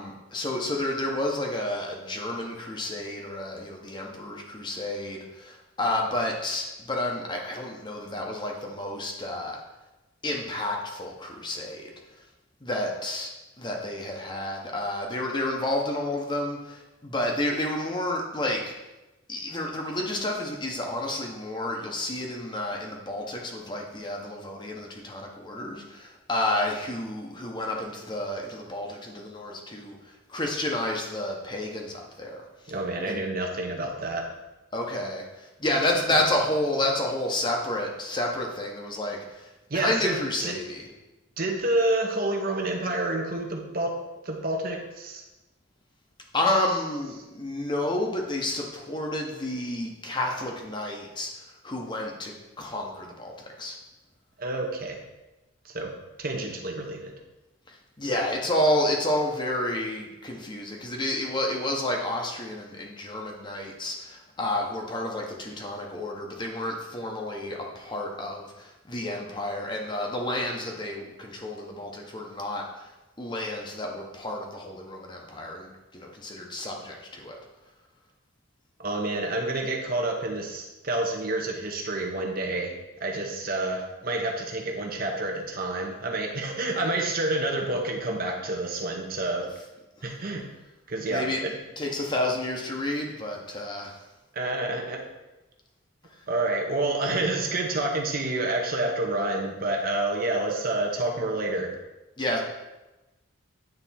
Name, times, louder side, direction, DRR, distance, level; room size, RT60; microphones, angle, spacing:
voice 1, 0.0-9.6 10.2-11.9 12.2-12.3 12.6-13.3 13.6-18.7 19.3-32.7 33.1-33.3 34.7-40.9 46.3-53.8 57.7-77.4 90.0-90.1 91.1-91.4 91.8-94.0 96.2-96.3 102.2-102.4, left 1 dB, 20° left, 0 dB, 0.8 m, -30 dB
voice 2, 32.7-34.3 39.7-40.5 41.4-45.2 54.4-55.0 55.6-55.9 56.2-57.2 78.8-82.7 83.0-89.5 90.0-90.5 90.9-91.5 94.3-95.0 96.3-101.7, right 2 dB, 45° right, 1 dB, 0.9 m, -28 dB
9.1 x 3.4 x 4.2 m, 1.0 s
head